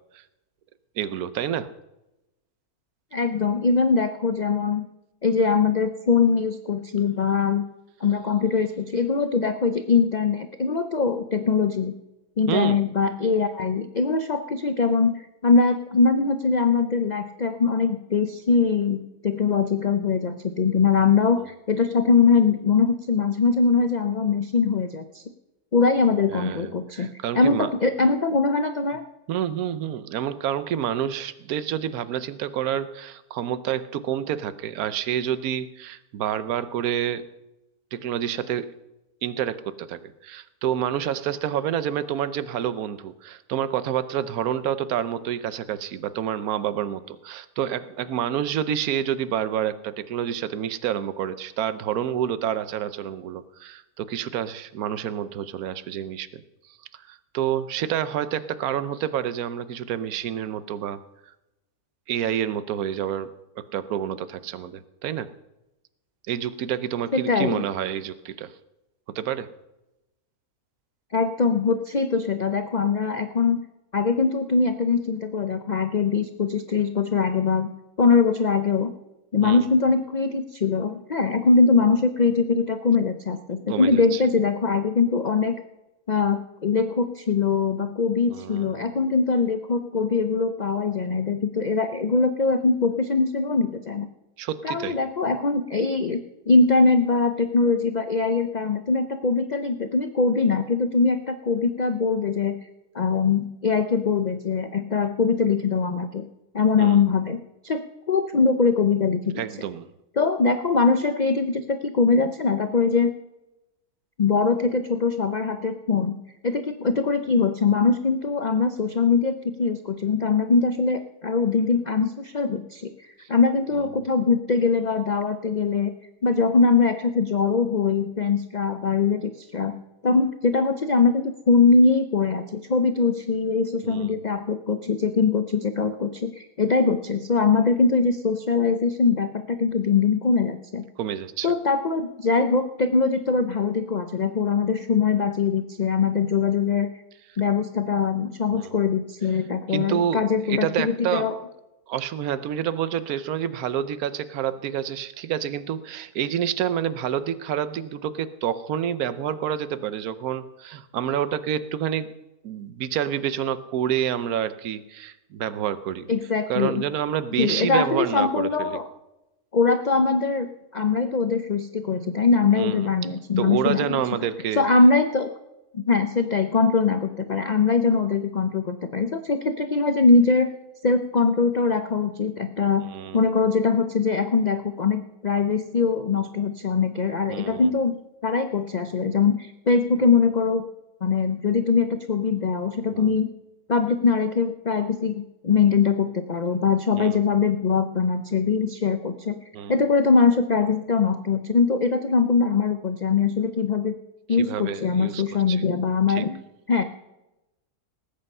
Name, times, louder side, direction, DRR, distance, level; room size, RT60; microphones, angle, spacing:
voice 1, 1.0-1.7 12.5-12.8 26.3-27.7 29.3-37.2 37.9-38.7 39.2-56.4 56.9-61.0 62.1-63.3 63.6-65.3 66.3-68.5 69.1-69.5 79.4-79.7 83.7-84.2 88.3-88.8 94.4-94.9 106.8-107.0 109.4-109.9 133.8-134.2 141.0-141.5 148.5-148.7 149.7-151.3 151.9-162.1 162.4-166.1 166.5-168.8 172.5-172.9 173.4-174.6 182.8-183.2 187.3-187.7 192.9-193.1 197.0-197.2 199.5-199.7 204.4-205.2 205.5-205.6 206.1-206.2, right 10 dB, 75° right, 14 dB, 1.2 m, -28 dB
voice 2, 3.1-4.9 5.2-7.6 8.0-11.9 12.4-25.2 25.7-27.1 27.3-29.0 67.1-67.6 71.1-73.6 73.9-77.7 78.0-78.9 79.3-85.5 86.1-94.1 94.6-96.2 96.5-102.6 102.9-106.2 106.5-107.8 108.1-109.4 110.2-113.1 114.2-116.2 116.4-125.9 126.2-129.7 130.0-140.8 141.4-146.9 147.4-151.4 166.1-166.8 167.4-168.8 169.5-170.5 170.7-174.0 174.5-175.3 175.7-180.5 180.8-182.9 183.1-188.0 188.2-190.6 191.0-193.3 193.7-199.4 199.7-203.9 204.3-206.4 206.7-206.8, left 4 dB, 45° left, 8 dB, 0.5 m, -22 dB
19.0 x 8.7 x 5.4 m, 0.95 s
omnidirectional pair, 1.6 m